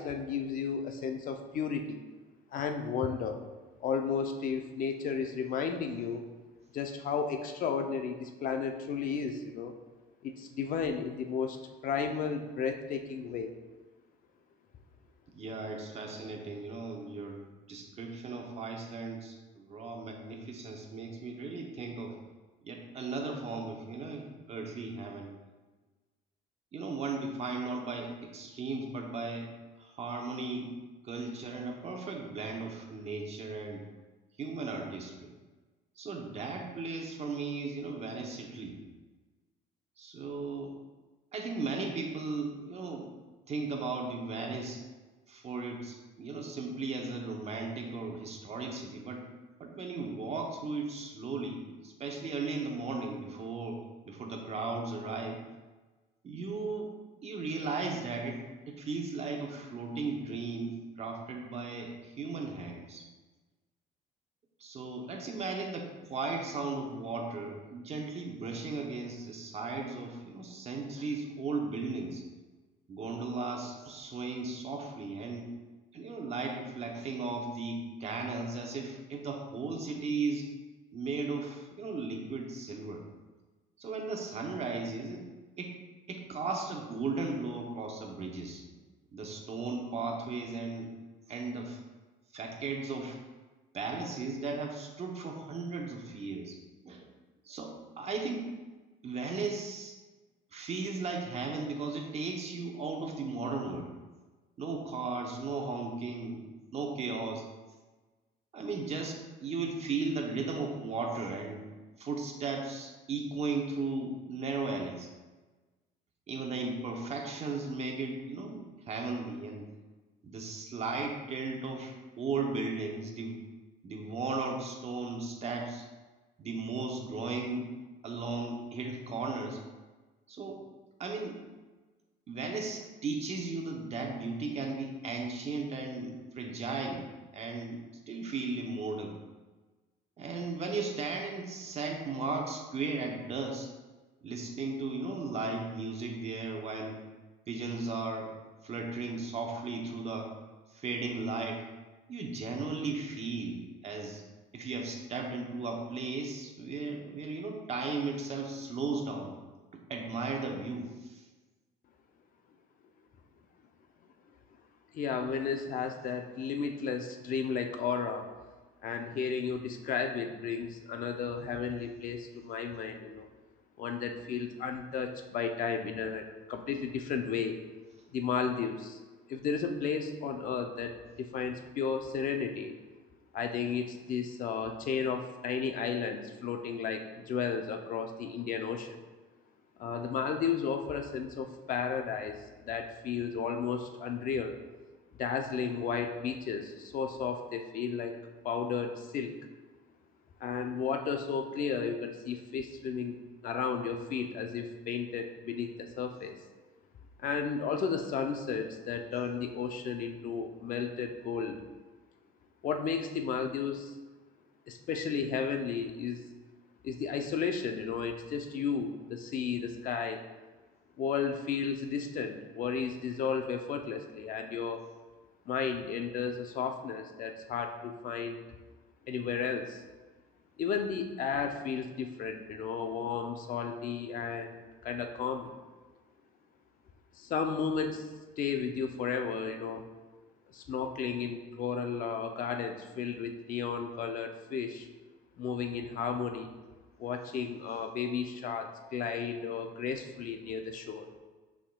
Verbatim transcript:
that gives you a sense of purity and wonder, almost if nature is reminding you just how extraordinary this planet truly is, you know. It's divine in the most primal, breathtaking way. Yeah, it's fascinating. You know, your description of Iceland's raw magnificence makes me really think of yet another form of, you know, earthly heaven. You know, one defined not by extremes but by harmony, culture, and a perfect blend of nature and human artistry. So that place for me is, you know, Venice, Italy. So I think many people, you know, think about the Venice for its, you know, simply as a romantic or historic city. But but when you walk through it slowly, especially early in the morning before before the crowds arrive, you you realize that it it feels like a floating dream crafted by human hands. So let's imagine the quiet sound of water gently brushing against the sides of, you know, centuries old buildings, gondolas swaying softly, and and you know, light reflecting off the canals as if if the whole city is made of, you know, liquid silver. So when the sun rises, it it casts a golden glow across the bridges, the stone pathways, and and the f- facades of palaces that have stood for hundreds of years. So I think Venice feels like heaven because it takes you out of the modern world. No cars, no honking, no chaos. I mean, just you will feel the rhythm of water and footsteps echoing through narrow alleys. Even the imperfections make it, you know, heavenly. And the slight tilt of old buildings, the the worn out stone steps, the moss growing along hidden corners. So, I mean, Venice teaches you that, that beauty can be ancient and fragile and still feel immortal. And when you stand in Saint Mark's Square at dusk, listening to, you know, live music there while pigeons are fluttering softly through the fading light, you genuinely feel as if you have stepped into a place where where you know, time itself slows down to admire the view. Yeah, Venice has that limitless dreamlike aura, and hearing you describe it brings another heavenly place to my mind, you know, one that feels untouched by time in a completely different way, the Maldives. If there is a place on earth that defines pure serenity, I think it's this uh, chain of tiny islands floating like jewels across the Indian Ocean. Uh, the Maldives offer a sense of paradise that feels almost unreal. Dazzling white beaches, so soft they feel like powdered silk, and water so clear you can see fish swimming around your feet as if painted beneath the surface. And also the sunsets that turn the ocean into melted gold. What makes the Maldives especially heavenly is is the isolation. You know, it's just you, the sea, the sky. World feels distant, worries dissolve effortlessly, and your mind enters a softness that's hard to find anywhere else. Even the air feels different, you know, warm, salty, and kind of calming. Some moments stay with you forever, you know, snorkeling in coral uh, gardens filled with neon colored fish moving in harmony, watching uh, baby sharks glide uh, gracefully near the shore.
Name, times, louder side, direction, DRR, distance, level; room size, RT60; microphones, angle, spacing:
voice 1, 0.0-2.0 2.5-3.4 3.8-6.2 6.7-9.7 10.2-13.5 164.9-168.3 168.8-173.3 173.8-177.6 178.1-179.0 179.3-182.7 183.3-189.0 189.8-192.4 192.6-194.5 195.2-198.1 198.4-199.3 200.4-203.2 203.4-206.4 207.2-211.6 212.6-213.9 214.7-216.2 216.8-220.2 221.0-224.8 225.5-228.4 229.1-229.8 230.6-235.5 237.1-238.1 238.4-239.8 240.5-244.9 245.4-246.5 247.0-251.1, left 6 dB, 55° left, 6 dB, 0.5 m, -33 dB
voice 2, 15.3-22.2 22.6-25.3 26.7-29.5 29.8-30.7 31.0-33.8 34.4-35.3 36.0-38.8 40.0-40.7 41.3-43.1 43.5-44.8 45.3-49.2 49.6-55.4 56.2-56.9 57.2-63.1 64.6-72.2 72.9-75.5 75.9-80.5 80.9-83.0 83.8-85.3 85.6-85.7 86.1-88.6 89.1-90.9 91.3-91.8 92.3-93.2 93.7-96.6 96.8-97.1 97.4-98.5 99.0-100.0 100.5-103.9 104.6-106.4 106.7-107.4 108.5-111.6 112.0-115.1 116.3-119.7 120.2-123.4 123.8-125.9 126.4-127.7 128.0-129.6 130.3-130.6 131.0-131.4 132.3-137.8 138.1-139.1 140.2-143.7 144.2-147.0 147.5-148.3 148.6-150.3 150.7-151.6 152.1-154.2 154.5-159.4 159.7-161.2, right 3 dB, 40° right, 2 dB, 0.8 m, -36 dB
6.0 x 3.6 x 2.3 m, 1.2 s
cardioid pair, 110°, 17 cm